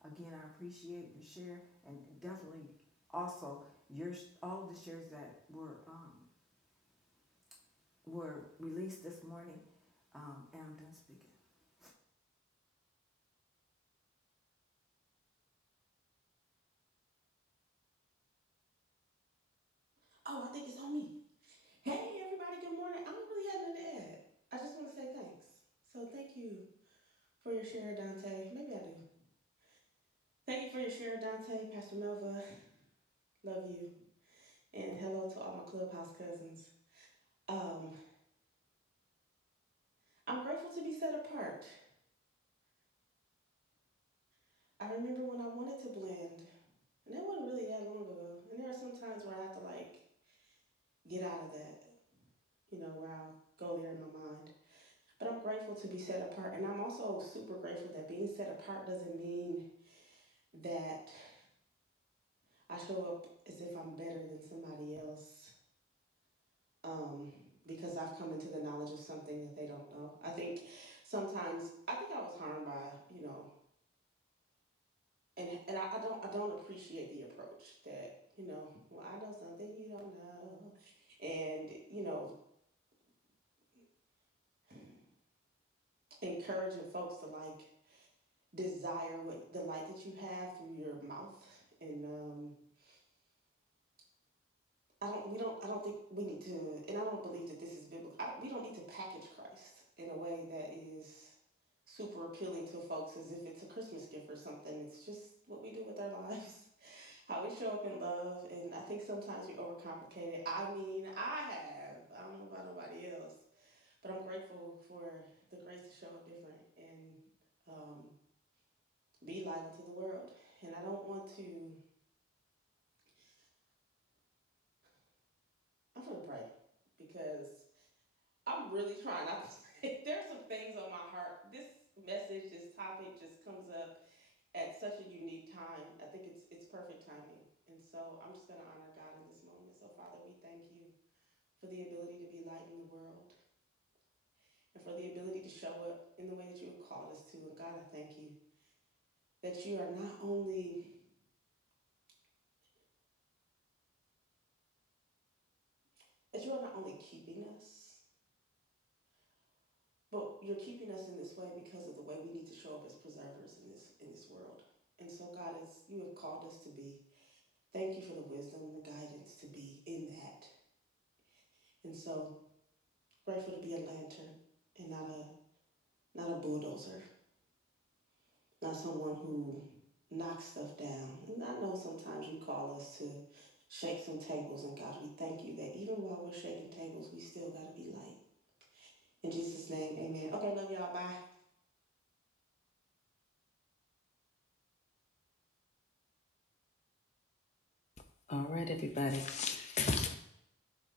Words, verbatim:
Again, I appreciate your share, and definitely also your all the shares that were um, were released this morning. Um, and I'm done speaking. Oh, I think it's on me. Hey, everybody, good morning. I don't really have nothing to add. I just want to say thanks. So thank you for your share, Dante. Maybe I do. Thank you for your share, Dante, Pastor Melva. Love you. And hello to all my Clubhouse cousins. Um, I'm grateful to be set apart. I remember when I wanted to blend, and that wasn't really that long ago. And there are some times where I have to like get out of that, you know, where I'll go there in my mind. But I'm grateful to be set apart. And I'm also super grateful that being set apart doesn't mean that I show up as if I'm better than somebody else um, because I've come into the knowledge of something that they don't know. I think sometimes, I think I was harmed by, you know, And and I, I don't I don't appreciate the approach that, you know, well, I know something you don't know. And, you know, encouraging folks to like desire what the light that you have through your mouth. And um I don't we don't I don't think we need to, and I don't believe that this is biblical. I, we don't need to package Christ in a way that is super appealing to folks as if it's a Christmas gift or something. It's just what we do with our lives, how we show up in love, and I think sometimes we overcomplicate it. I mean, I have. I don't know about nobody else, but I'm grateful for the grace to show up different and um, be light into the world. And I don't want to, I'm gonna pray because I'm really trying not to say, there's some things on my heart. This message, this topic just comes up at such a unique time. I think it's it's perfect timing. And so I'm just going to honor God in this moment. So Father, we thank you for the ability to be light in the world and for the ability to show up in the way that you have called us to. And God, I thank you that you are not only that you are not only keeping us, but you're keeping us in this way because of the way we need to show up as preservers in this in this world. And so, God, as you have called us to be, thank you for the wisdom and the guidance to be in that. And so, grateful to be a lantern and not a not a bulldozer, not someone who knocks stuff down. And I know sometimes you call us to shake some tables, and God, we thank you that even while we're shaking tables, we still got to be light. In Jesus' name, amen. Okay, love y'all. Bye. All right, everybody.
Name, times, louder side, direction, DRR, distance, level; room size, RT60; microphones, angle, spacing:
voice 1, 0.0-2.7 3.1-6.3 8.0-11.3 11.8-11.9, left 2 dB, ahead, -3 dB, 1.8 m, -47 dB
voice 2, 20.2-21.1 21.4-24.2 24.5-25.3 25.9-26.6 27.4-29.0 30.5-32.7 33.4-37.1 37.5-38.0 40.3-41.9 44.8-46.6 47.1-49.9 51.0-51.9 52.7-53.3 53.6-54.9 55.2-60.3 60.5-61.5 62.7-63.1 63.5-65.5 66.8-73.5 75.4-80.9 81.2-82.3 83.8-83.9 84.7-85.0 86.2-88.1 88.5-92.5 92.8-93.0 95.0-101.3 101.9-113.3 113.6-117.2 117.7-118.1 119.2-121.8 125.9-126.5 127.0-127.5 128.5-131.6 132.0-136.3 136.7-140.9 141.6-143.2 144.7-148.3 149.4-150.9 156.3-158.0 160.1-164.6 165.0-167.4 167.7-170.5 171.8-172.3 173.3-174.4 174.8-175.3 176.1-177.1 178.6-179.7 180.1-188.2 188.7-188.9 189.2-191.2, right 1 dB, 50° right, -3 dB, 2.5 m, -43 dB
voice 3, 198.3-200.1, left 3 dB, 35° left, 6 dB, 0.8 m, -35 dB
11.0 x 6.7 x 2.9 m, 0.72 s
head